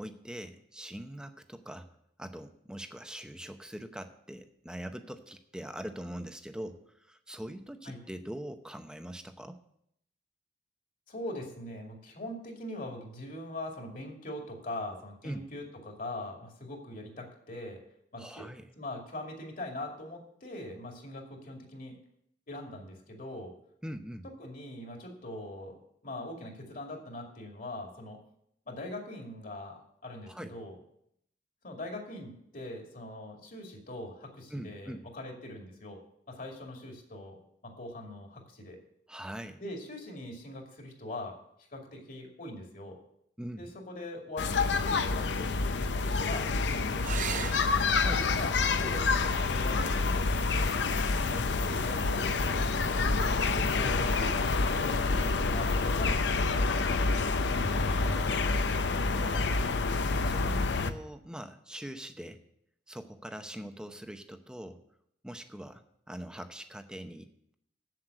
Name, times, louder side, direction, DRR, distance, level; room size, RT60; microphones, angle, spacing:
voice 1, 0.0-1.9 2.2-6.8 7.1-9.6 15.2-15.4 18.2-18.6 23.8-24.3 30.3-30.5 34.5-35.1 39.1-39.6 43.4-43.7 48.0-48.2 58.0-59.6 60.3-62.4 62.9-64.8 65.2-67.5, right 1 dB, 5° right, 8 dB, 0.7 m, -42 dB
voice 2, 11.1-17.8 18.1-18.5 18.8-21.9 22.5-23.5 24.4-25.8 26.0-28.2 28.7-30.8 31.6-36.0 36.3-38.8 39.6-41.4 41.7-43.0 43.6-47.5 48.1-50.3 50.9-52.9 53.5-54.5 54.7-57.2 57.5-58.1, left 1 dB, 50° left, 1 dB, 2.4 m, -42 dB
sound 1, 44.4-60.9, left 4 dB, 75° left, 0.6 m, -28 dB
sound 2, 47.0-52.0 53.9-54.6 58.0-58.1 58.4-58.5, right 9 dB, 45° right, 0.5 m, -43 dB
sound 3, 49.3-56.1, left 1 dB, 30° left, 1.7 m, -40 dB
7.7 x 7.6 x 7.8 m, 0.73 s
head